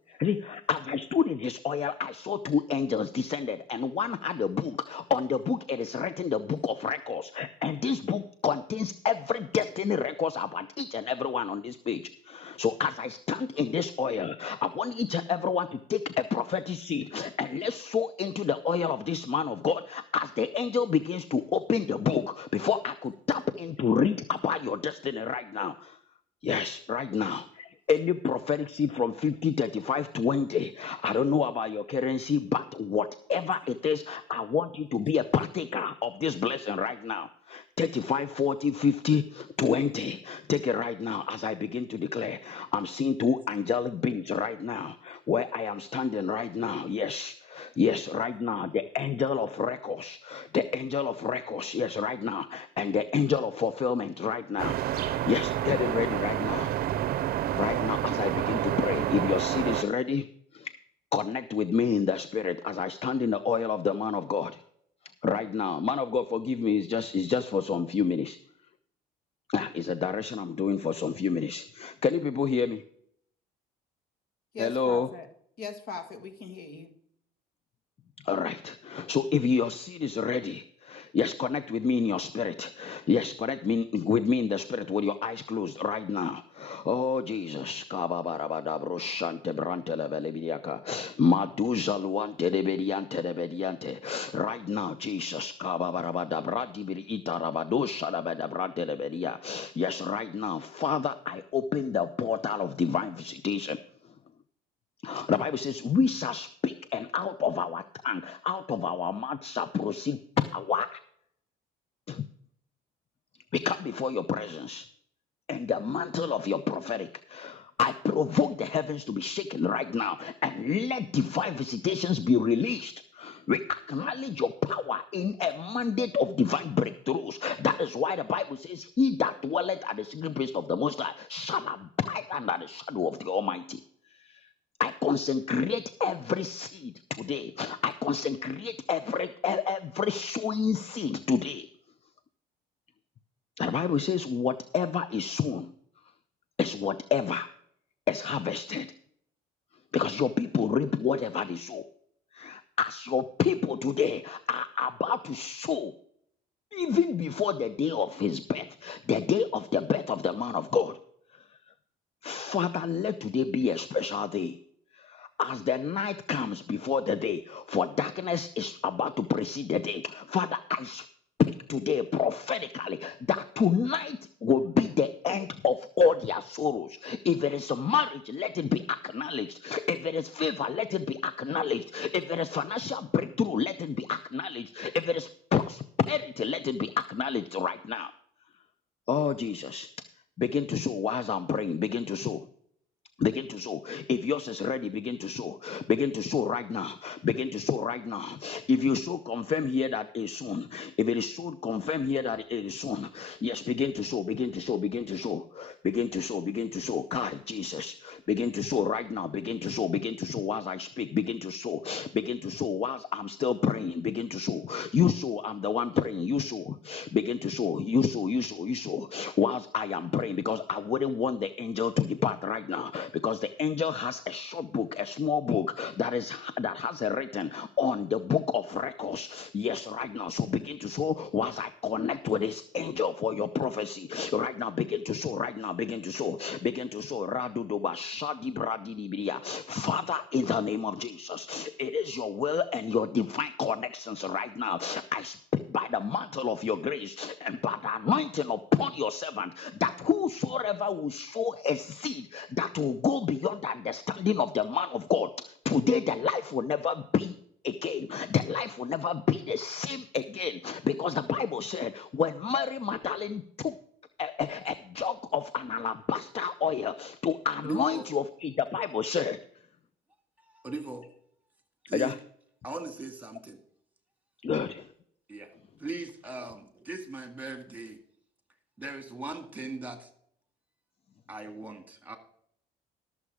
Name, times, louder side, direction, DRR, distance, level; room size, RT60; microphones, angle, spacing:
voice 1, 0.1-26.0 26.4-56.7 57.6-60.3 60.5-60.7 61.1-64.6 65.2-68.4 69.5-72.8 74.6-75.1 78.2-103.8 105.0-111.0 112.1-112.2 113.5-114.9 115.5-133.8 134.1-134.5 134.8-141.7 143.6-145.7 146.6-147.5 148.1-148.9 149.9-151.9 152.3-155.9 156.7-161.0 161.3-161.5 162.2-164.6 164.9-171.1 171.4-188.1 189.1-189.9 190.4-192.5 193.2-257.4 257.6-263.8 264.2-269.4 271.9-272.2 274.4-274.9, left 7 dB, 35° left, 14 dB, 0.6 m, -29 dB
sound 1, 54.6-59.8, right 13 dB, 60° right, 0.5 m, -29 dB
voice 2, 74.5-75.3 75.6-76.9, left 5 dB, 65° left, 7 dB, 1.8 m, -39 dB
voice 3, 267.6-268.1 270.5-271.1 271.9-272.1 272.6-273.6 275.3-275.5 275.8-278.0 278.8-280.1 281.3-282.2, right 2 dB, 10° right, 6 dB, 2.1 m, -39 dB
13.0 x 7.1 x 4.8 m, 0.66 s
cardioid pair, 110°, 17 cm